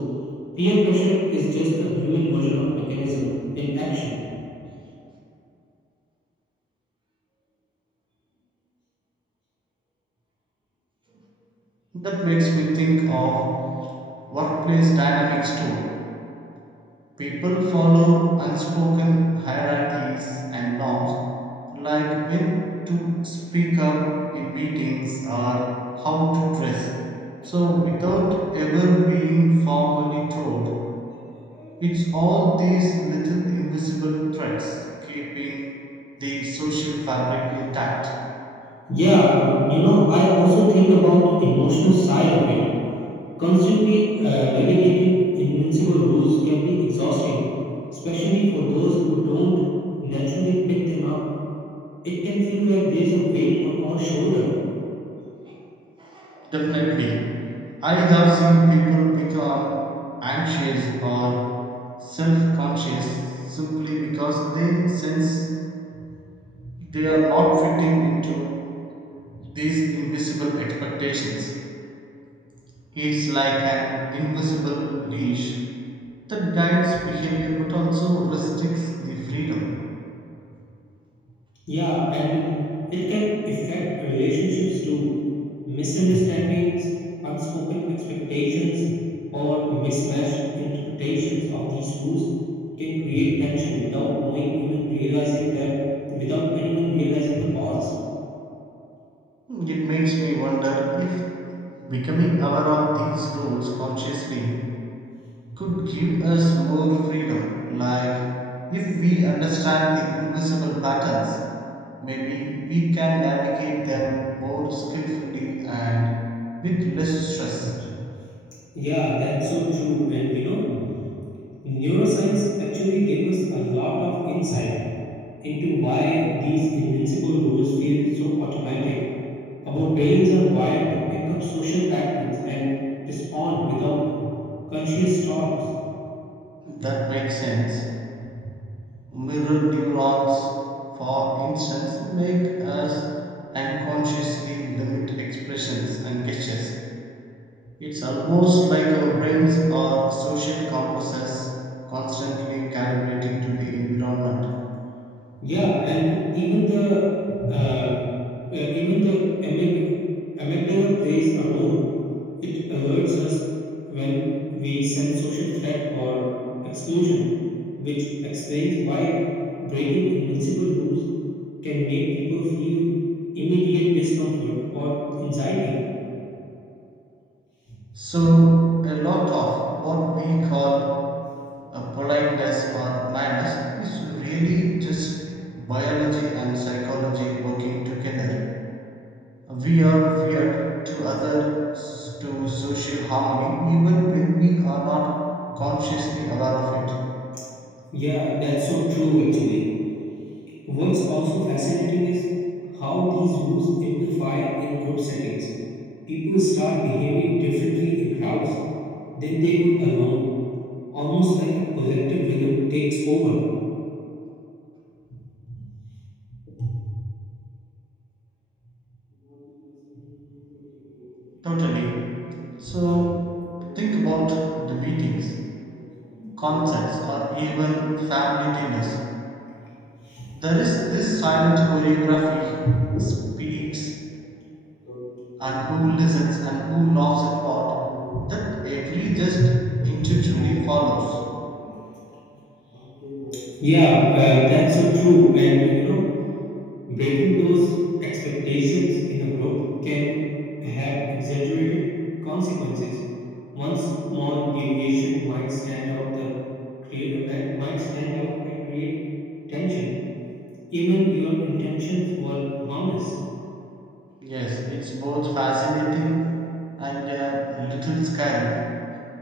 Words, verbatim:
Peer pressure is just a human version of mechanism in action. That makes me think of workplace dynamics too. People follow unspoken hierarchies and norms, like when to speak up in meetings or how to dress. So, without ever being formally told, it's all these little invisible threads keeping the social fabric intact. Yeah, you know, I also think about the emotional side of it. Constantly uh, navigating invincible rules can be exhausting, especially for those who don't naturally pick them up. It can feel like there's a weight on our shoulder. Definitely. I have seen people become anxious or self conscious simply because they sense they are not fitting into these invisible expectations. It's like an invisible leash that guides behavior but also restricts the freedom. Yeah, and it can affect relationships too. Misunderstandings, unspoken expectations, or mismatched interpretations of these rules can create tension without knowing even realizing that without anyone realizing the cause. It makes me wonder if becoming aware of these rules consciously could give us more freedom. Like, if we understand the invisible patterns, maybe we can navigate them more skillfully and with less stress. Yeah, that's so true. And you know, neuroscience actually gave us a lot of insight into why these invincible rules feel so automatic. Our brains are wired to pick up social patterns and respond without conscious thoughts. That makes sense. Mirror neurons, for instance, make us unconsciously limit expressions and gestures. It's almost like our brains are social compasses constantly calibrating to the environment. Yeah, and even the uh, uh, even the amyg- amygdala plays a role. It alerts us when we sense social threat or exclusion, which explains why breaking invincible rules can make people feel immediate discomfort or anxiety. So, a lot of what we call a politeness or manners is really just biology and psychology working together. We are weird to others to social harmony even when we are not consciously aware of it. Yeah, that's so true actually. What's also fascinating is how these rules amplify in group settings. People start behaving differently in crowds than they would alone, almost like a collective rhythm takes over. Totally. So, think about the meetings, concerts, or even family dinners. There is this silent choreography who speaks and who listens and who laughs at what that every just intuitively follows. Yeah, uh, that's so true. And you know, breaking those expectations in a group can have exaggerated consequences. One small deviation might stand out the crea- might might stand out and create tension. Even your intentions were harmless. Yes, it's both fascinating and a little scary.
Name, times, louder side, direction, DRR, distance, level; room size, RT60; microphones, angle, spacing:
voice 1, 0.6-3.3 3.5-4.1 27.4-27.5 31.5-31.7 36.8-36.9 38.9-42.6 43.4-47.4 48.0-49.5 49.9-51.2 52.0-54.5 81.7-82.4 82.9-85.1 85.7-86.9 87.2-87.8 88.3-88.8 89.3-92.2 92.8-95.7 96.1-97.9 117.6-117.7 118.7-120.8 121.6-124.7 125.4-128.9 129.6-132.7 133.1-134.3 134.7-135.7 155.4-157.1 157.4-157.9 158.5-159.8 160.4-161.8 162.4-163.4 163.9-164.3 164.5-166.2 166.9-167.2 167.8-167.9 168.3-169.2 169.6-171.0 171.6-172.8 173.3-175.7 197.9-199.6 200.7-202.2 202.7-205.5 206.1-208.6 209.2-210.2 210.9-213.3 216.6-216.7 219.3-221.1 221.3-221.5 222.7-222.8 223.6-223.8 226.2-226.6 227.4-227.5 230.1-230.3 230.6-230.8 232.6-233.7 234.8-235.0 235.3-235.5 235.8-235.9 237.8-237.9 238.2-238.6 239.4-239.5 239.8-240.6 241.4-241.7 242.7-246.0 246.9-247.7 248.0-249.5 249.8-250.2 250.6-251.8 252.2-253.0 253.5-256.3 256.9-258.9 259.5-259.9 260.7-263.1, equal, 65° left, -9 dB, 1.3 m, -21 dB
voice 2, 11.9-13.6 14.3-15.9 17.2-21.2 21.7-25.7 26.0-26.9 27.4-30.8 31.8-35.7 36.2-38.1 55.4-55.5 56.0-57.4 57.8-59.9 60.2-61.5 62.0-65.6 66.8-68.6 69.5-71.5 72.9-75.6 76.3-79.7 99.5-101.4 101.8-104.6 105.6-108.3 108.7-111.4 112.0-116.2 116.6-117.7 136.7-137.9 139.1-140.5 140.9-143.1 143.5-146.7 147.8-151.5 151.9-154.5 178.0-181.0 181.7-185.2 185.5-188.4 189.5-195.2 195.6-197.0 221.4-222.1 222.6-223.4 223.8-225.4 226.4-229.0 230.3-233.1 233.4-233.9 235.4-237.8 238.3-239.5 239.8-241.2 264.2-266.5 266.8-268.7, right 1 dB, 25° right, -3 dB, 0.4 m, -22 dB
2.9 x 2.8 x 4.1 m, 2.8 s
wide cardioid pair, 145°, 20 cm